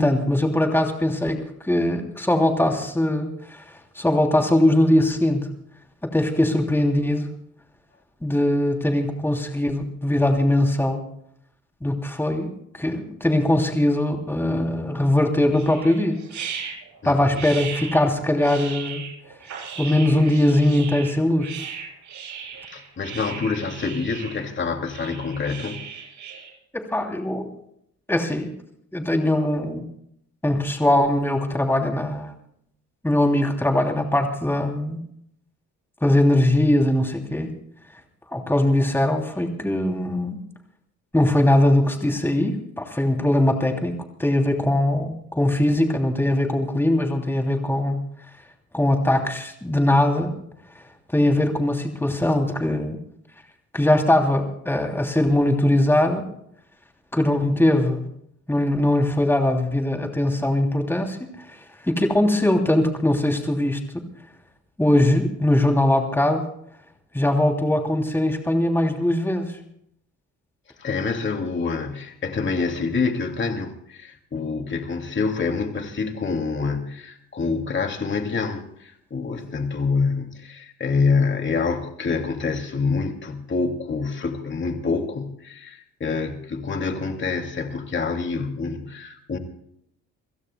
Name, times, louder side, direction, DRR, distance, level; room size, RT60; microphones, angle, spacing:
voice 1, 0.0-3.6 3.9-5.5 6.0-7.3 8.2-11.0 11.8-16.2 17.0-19.0 19.8-21.6 26.7-27.5 28.1-28.5 28.9-29.8 30.4-32.3 33.0-35.0 36.0-37.5 38.3-40.4 41.1-48.1 48.7-50.3 51.1-53.0 53.7-56.3 57.1-58.0 58.5-61.2 61.5-61.6 61.8-64.0 64.8-66.4 67.1-69.6, left 1 dB, 5° left, 2 dB, 3.1 m, -21 dB
sound 1, 15.5-26.5, right 7 dB, 75° right, 7.4 m, -37 dB
voice 2, 17.0-17.4 22.7-25.9 70.8-89.4, left 4 dB, 40° left, 4 dB, 2.7 m, -26 dB
29.0 x 16.5 x 2.3 m, 0.70 s
cardioid pair, 90°, 30 cm